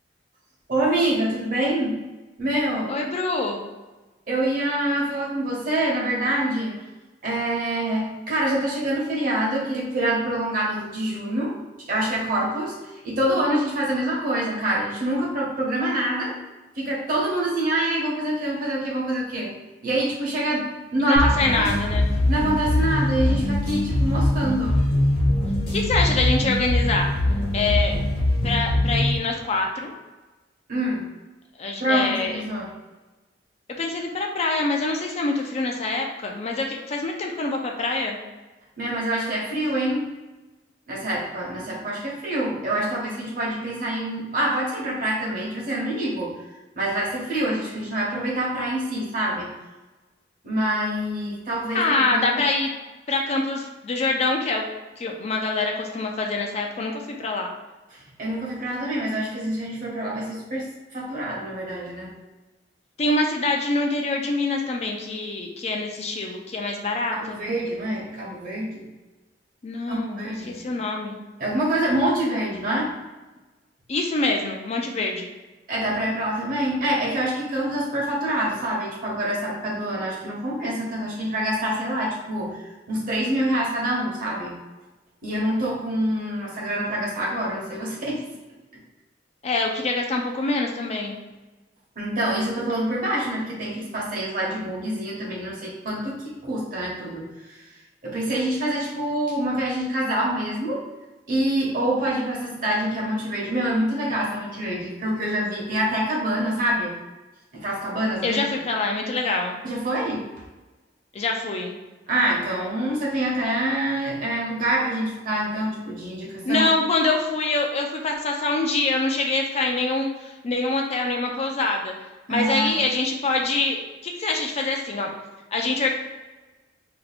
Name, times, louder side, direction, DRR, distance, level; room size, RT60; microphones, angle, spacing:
voice 1, 0.7-2.0 2.4-2.9 4.3-6.7 7.2-12.8 13.0-16.3 16.7-19.5 19.8-21.7 22.3-24.8 30.7-31.0 31.8-32.7 38.8-40.1 40.9-46.3 46.8-49.5 50.4-51.8 52.1-52.4 57.9-62.1 67.1-68.9 69.9-70.6 71.4-72.9 75.7-84.5 85.2-88.2 92.0-97.6 98.0-100.8 101.3-106.9 107.5-108.4 109.6-110.2 112.1-116.7 122.3-122.7, right 1 dB, 50° right, -4 dB, 1.0 m, -26 dB
voice 2, 2.9-3.6 21.1-22.1 25.7-27.1 27.5-28.0 28.4-29.9 31.6-32.4 33.8-38.2 51.7-52.7 53.1-54.6 55.0-57.5 63.0-67.4 69.6-71.2 73.9-75.3 89.4-91.2 108.2-109.6 111.1-111.8 116.4-121.9 122.3-125.1 125.5-125.9, left 3 dB, 35° left, 2 dB, 0.4 m, -25 dB
sound 1, 21.2-29.2, left 1 dB, 60° left, 1.1 m, -22 dB
2.8 x 2.2 x 4.0 m, 1.2 s
head